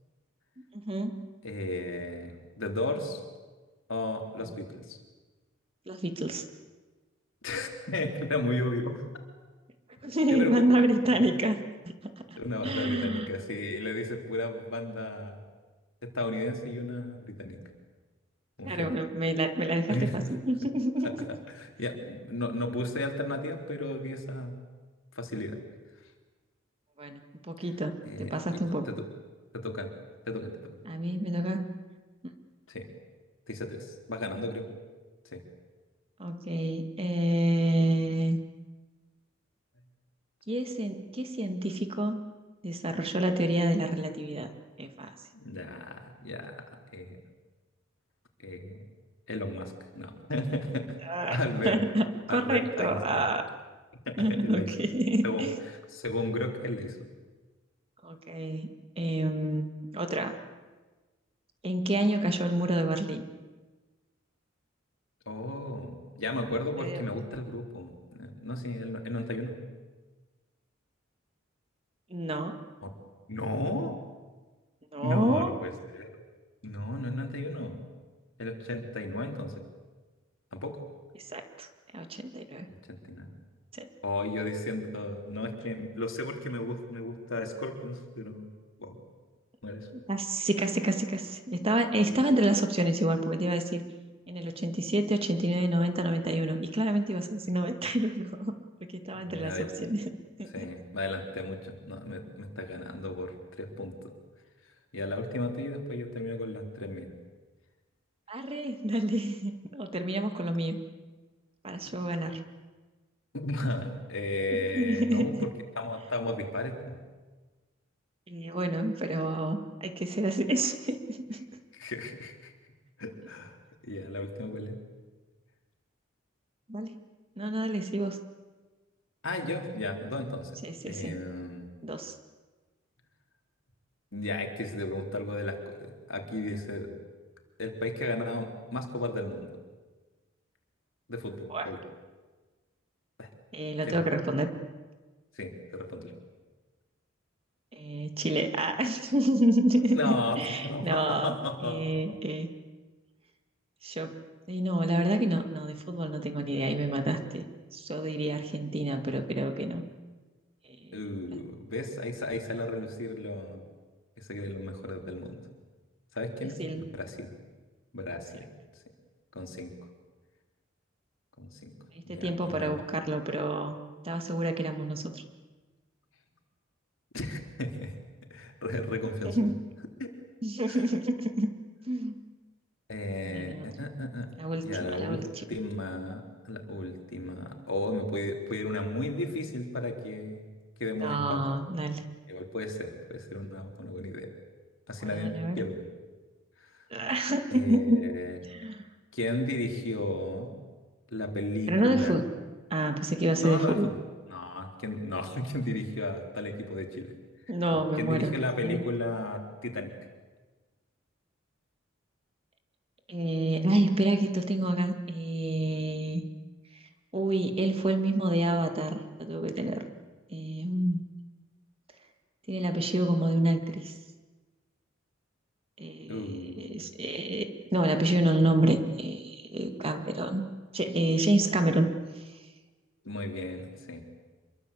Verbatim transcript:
Ujú. Eh, ¿The Doors o los Beatles? Los Beatles. Era muy obvio. Ya, pero Banda pu- británica. una banda británica, sí, le dice pura banda estadounidense y una británica, como Claro, me, siempre. me la, me la dejaste fácil. Ya, no, no puse alternativas, pero di esa facilidad. Bueno, un poquito, te Eh, pasaste un te, poco. to- te toca, te toca, te toca. A mí me toca. Sí, te hice tres. Vas ganando, creo. Sí. Ok. eh, ¿qué, cien- qué científico desarrolló la teoría de la relatividad? Es fácil. Ya, ya. eh, eh, Elon Musk, no. Ah, Albert, Albert correcto. Einstein. Ah, Él la ok. hizo. Según, según Grok, él la hizo. Ok. em, otra. ¿En qué año cayó el muro de Berlín? Oh, ya me acuerdo Te porque me digo- gusta el grupo. Eh, No, sí, el, el noventa y uno. No, Oh, no, no, no no. puede ser. No, no es noventa y uno. El ochenta y nueve entonces. Tampoco. Exacto, ochenta y nueve. ochenta y nueve. Sí. O yo diciendo, no, es que lo sé porque me, gus- me gusta Scorpions, pero wow, no era eso. Casi, casi, casi, casi. Estaba, estaba entre las opciones igual, porque te iba a decir en el ochenta y siete, ochenta y nueve, noventa, noventa y uno. Y claramente ibas a decir noventa y uno, porque estaba entre Me las ade- opciones. sí, me adelanté mucho. No, me, me está ganando por tres puntos. Y a la última tuya y después yo termino con las tres mías. Arre, dale. O terminamos con lo mío, para yo ganar. Eh, no, porque estamos, estamos dispares, po. Y bueno, pero hay que ser así. Y a la última pelea. Dale. No, no, dale, sí vos. Ah, yo, ya, dos entonces. Sí, sí, sí. Eh, Dos. ya, es que si te pregunto algo de las... co- aquí dice, el país que ha ganado más copas del mundo, de fútbol, Bueno, obvio. eh, lo tengo que Filo, responder. sí, te respondelo. Eh, Chile. Ah. No, No, eh, eh, yo, eh, no, la verdad que no, no, de fútbol no tengo ni idea, ahí me mataste. Yo diría Argentina, pero creo que no. Eh, Bra- Uh, ¿ves? Ahí, sa- ahí sale a relucir lo, ese que de los mejores del mundo. ¿Sabes quién es? Brasil. Brasil. Brasil, Brasil, sí. Con cinco. Con cinco. Me diste Ya, tiempo para eh, buscarlo, pero estaba segura que éramos nosotros. re, re confianzuda. Eh, Dale eh, otra. eh, eh, eh. La Ya, última, la la última. última. La última. Oh, me puede, puede ir una muy difícil para que quedemos empatados. No, dale. Igual puede ser, puede ser una, una buena idea. Así Bueno, nadie dale, a ver. pierde. Eh, ¿quién dirigió la Pero no de fútbol. película? Ah, pensé que iba a ser de No, no de fútbol. fútbol. No, ¿quién, no, ¿quién dirigió a tal equipo de Chile? No, No, me ¿quién muero. dirigió la película Titanic? Eh, ay, espera que esto tengo acá. Eh, uy, él fue el mismo de Avatar, lo tengo que tener. Eh, tiene el apellido como de una actriz. Uh, Eh, es- eh, no, el apellido no el nombre. Eh, Cameron. Ja- eh, James Cameron. muy bien, sí.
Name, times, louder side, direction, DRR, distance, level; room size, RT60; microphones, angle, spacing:
voice 1, 0.9-1.3 4.4-4.5 5.9-6.4 10.0-11.6 12.3-12.4 12.6-13.3 18.6-21.2 27.0-28.8 30.9-31.7 36.2-38.4 40.5-42.2 42.6-44.5 44.8-45.1 51.1-51.4 51.6-52.0 52.3-53.4 54.2-55.6 58.0-58.7 59.0-59.7 59.9-60.4 61.6-63.2 66.8-67.0 72.1-72.5 74.9-75.5 81.3-81.7 81.9-82.7 83.7-83.9 90.1-93.9 94.3-98.5 98.9-100.1 100.4-100.7 108.3-110.8 111.6-112.5 114.5-115.5 118.3-121.5 126.7-127.0 127.4-128.2 130.6-131.2 131.8-132.1 141.5-141.7 143.5-144.5 147.7-152.5 153.8-157.5 157.7-159.8 160.8-160.9 161.3-161.4 166.6-166.9 172.1-173.7 174.0-175.2 179.2-179.5 180.4-181.5 181.9-182.2 183.3-183.7 184.4-185.3 191.0-192.1 195.0-195.7 196.9-198.0 198.5-198.8 201.7-202.2 202.7-203.9 207.5-208.3 208.6-208.9 213.1-216.2 217.1-219.8 220.3-221.0 222.5-223.9 225.8-230.5 230.7-231.9, right 1 dB, 30° right, 7 dB, 2.1 m, -28 dB
voice 2, 1.4-3.2 3.9-5.0 7.4-9.1 10.3-10.7 11.1-11.3 12.4-15.4 16.0-17.6 18.6-18.9 19.9-20.3 21.0-21.1 21.5-24.5 25.2-25.6 28.0-28.6 28.8-29.0 29.5-29.9 30.3-30.8 32.7-32.9 33.5-34.6 35.3-35.4 45.3-46.6 46.9-47.2 48.4-48.8 49.3-50.9 51.3-51.8 52.3-53.3 54.1-54.7 55.2-55.5 55.9-57.0 65.3-69.5 72.8-72.9 73.3-74.0 75.0-76.1 76.6-77.8 78.4-79.5 80.5-80.8 82.9-83.3 84.0-88.5 88.8-89.0 89.6-89.9 99.2-99.7 100.5-104.1 104.9-107.1 113.3-115.5 115.7-117.0 121.7-122.5 123.0-123.6 123.8-124.8 129.2-130.5 130.9-131.7 134.1-136.9 137.6-139.5 141.1-141.8 143.2-143.3 143.9-144.0 145.4-146.1 149.9-152.2 160.9-163.6 164.2-165.4 166.1-167.3 167.9-168.4 169.3-169.7 171.4-171.7 172.1-172.8 177.1-177.9 178.3-179.5 180.0-180.1 180.7-180.8 182.9-184.3 184.6-185.2 185.5-190.5 190.8-191.4 192.3-194.3 194.9-195.8 196.6-196.7 197.5-198.4 199.1-200.6 201.1-202.2 203.4-204.0 204.3-207.1 207.7-209.9 226.1-226.8 233.0-234.0, left 2 dB, 80° left, 4 dB, 3.8 m, -34 dB
27.5 x 23.0 x 8.5 m, 1.3 s
head